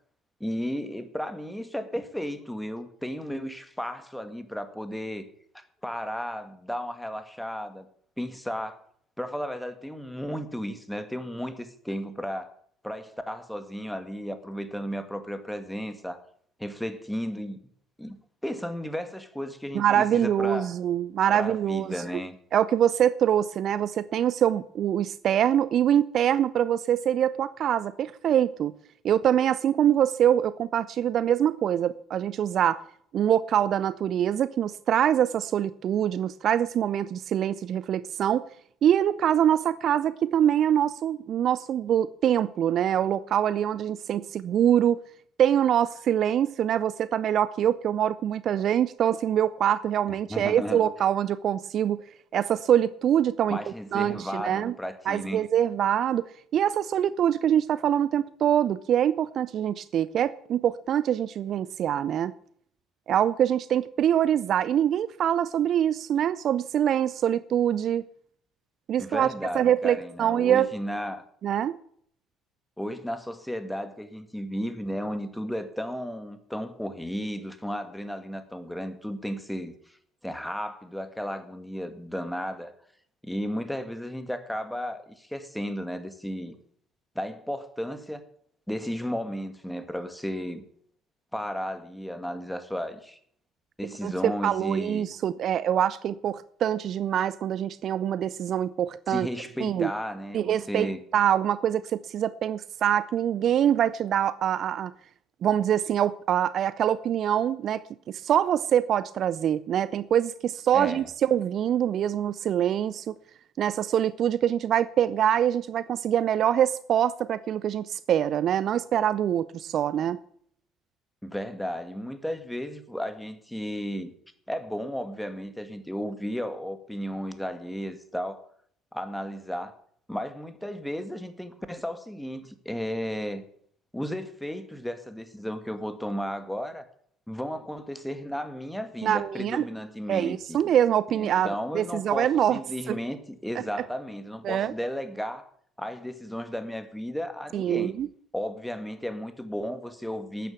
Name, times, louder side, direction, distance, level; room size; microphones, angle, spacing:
voice 1, 0.4-5.3 5.5-7.9 8.2-8.8 9.2-12.5 12.8-16.2 16.6-17.6 18.0-20.8 21.3-22.4 50.3-50.8 53.5-55.4 69.0-71.2 72.8-80.0 80.2-82.7 83.2-86.6 87.2-88.2 88.7-90.6 91.3-93.2 93.8-95.1 99.1-101.0 110.7-111.1 121.2-124.1 124.5-128.4 128.9-129.7 130.1-133.4 133.9-136.8 137.3-140.6 141.1-145.5 145.8-147.9 148.3-150.5, equal, 5° left, 2.2 m, -34 dB
voice 2, 19.7-21.9 22.5-28.7 29.0-32.8 33.1-38.5 38.8-45.0 45.4-52.0 52.3-53.6 53.9-54.7 55.1-56.3 56.5-62.3 63.1-68.0 68.9-69.3 69.5-70.7 71.4-71.8 94.0-99.3 99.6-99.9 100.3-104.9 105.4-107.8 108.1-113.1 113.6-120.2 139.0-139.7 140.1-142.6 142.9-143.0 143.8-143.9 144.4-144.7 147.5-148.1, right 10 dB, 50° right, 0.5 m, -24 dB
13.0 x 9.2 x 8.6 m
hypercardioid pair, 55°, 0 cm